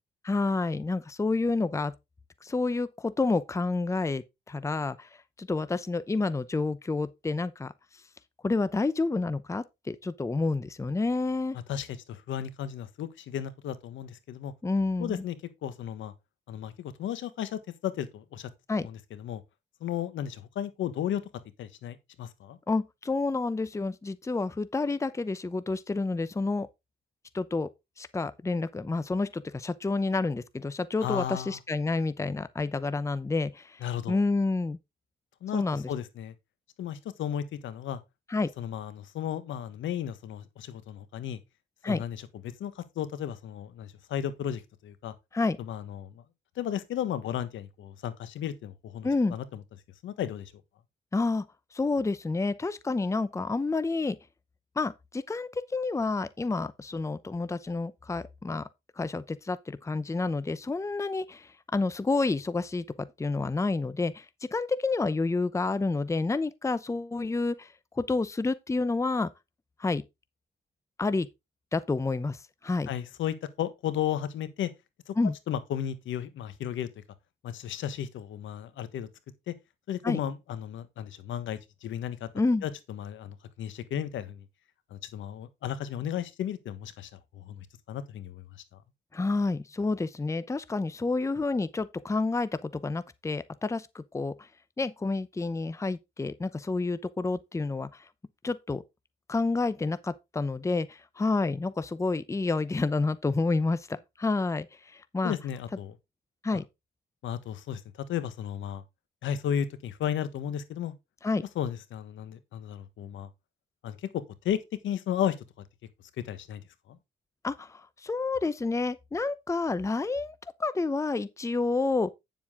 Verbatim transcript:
はい、なんかそういうのが、そういうことも考えたら、ちょっと私の今の状況ってなんか、これは大丈夫なのかってちょっと思うんですよね。まあ、確かにちょっと不安に感じるのはすごく自然なことだと思うんですけども、うん。そうですね、結構その、まあ、あの、ま、結構友達の会社を手伝っているとおっしゃってたとはい。思うんですけども、その、なんでしょう、他にこう同僚とかっていたりしないしますか？あ、そうなんですよ。実はふたりだけで仕事をしてるので、その人としか連絡まあ、その人っていうか社長になるんですけど、社長と私しああ、かいないみたいな間柄なんで、うーなるほど。ん、となるとそうなんです。そうですね、ちょっと、ま、一つ思いついたのが、はい。その、まあ、あの、その、まあ、あの、メインのそのお仕事の他に、その、なんはい。でしょう、こう別の活動、例えばその、なんでしょう、サイドプロジェクトというか、ちょっと、はい。まあ、あの、ま、例えばですけど、ま、ボランティアにこう参加してみるっていうのも方法の一つかうん。なと思ったんですけど、そのあたりどうでしょうか？ああ、そうですね。確かになんかあんまり、まあ、時間的には今その友達のかまあ、会社を手伝ってる感じなので、そんなにあのすごい忙しいとかっていうのはないので、時間的には余裕があるので、何かそういうことをするっていうのは、はい、ありだと思います。はい。はい、そういったこ行動を始めて、そこうん。からちょっと、ま、コミュニティを、まあ、広げるというか、ま、ちょっと親しい人を、まあ、ある程度作って、それでこう、はい。まあ、あの、ま、なんでしょう、万が一自分に何かあったうん。時はちょっと、まあ、あの、確認してくれみたいな風に、あの、ちょっと、まあ、おあらかじめお願いしてみるっていうのも、もしかしたら方法の一つかなという風に思いました。はい、そうですね。確かにそういう風にちょっと考えたことがなくて、新しくこう、ね、コミュニティに入って、なんかそういうところっていうのは、ちょっと考えてなかったので、はい、なんかすごいいいアイデアだなと思いました。はい。まあ、そうですね、あたと、あ、はい、まあ、あとそうですね、例えばその、まあ、やはりそういう時に不安になると思うんですけども、ま、はい、そうですね、あの、なんでなんだろう、こう、まあ、あの、結構こう定期的にその会う人とかって結構作れたりしないですか？あ、そうですね。なんか ライン とかでは一応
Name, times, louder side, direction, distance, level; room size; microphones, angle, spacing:
voice 1, 0.2-1.9 2.4-5.1 5.4-7.7 8.4-11.6 14.6-15.2 18.7-18.9 22.7-26.7 27.3-27.7 28.0-34.8 35.5-35.9 38.3-38.5 41.8-42.0 45.3-45.6 49.0-49.3 51.1-51.4 51.7-54.2 54.8-58.6 59.0-69.3 69.8-70.0 71.0-71.3 71.7-72.9 75.2-75.3 80.0-80.2 82.3-82.6 89.1-94.3 94.8-98.0 98.4-98.8 99.3-105.4 106.4-106.6 111.2-111.4 117.4-120.3 120.6-122.1, left 3 dB, 15° left, 0.7 m, -29 dB
voice 2, 11.5-14.5 15.0-15.4 15.6-16.1 16.5-18.5 18.8-19.4 19.8-21.2 21.6-22.6 31.0-31.6 33.8-34.2 35.4-36.3 36.8-38.0 38.6-41.4 41.8-42.2 42.6-45.1 45.6-46.2 46.5-49.6 50.0-50.5 72.9-74.7 75.1-75.2 75.5-77.0 77.4-79.1 79.5-79.6 79.9-82.3 82.6-84.4 84.9-88.6 105.2-106.0 106.5-106.6 107.2-107.8 108.1-108.8 109.2-110.9 111.5-113.3 113.8-114.6 114.8-115.4 116.2-116.6 116.9-117.0, left 10 dB, 75° left, 1.4 m, -34 dB
9.5 x 7.2 x 3.7 m
cardioid pair, 90°, 20 cm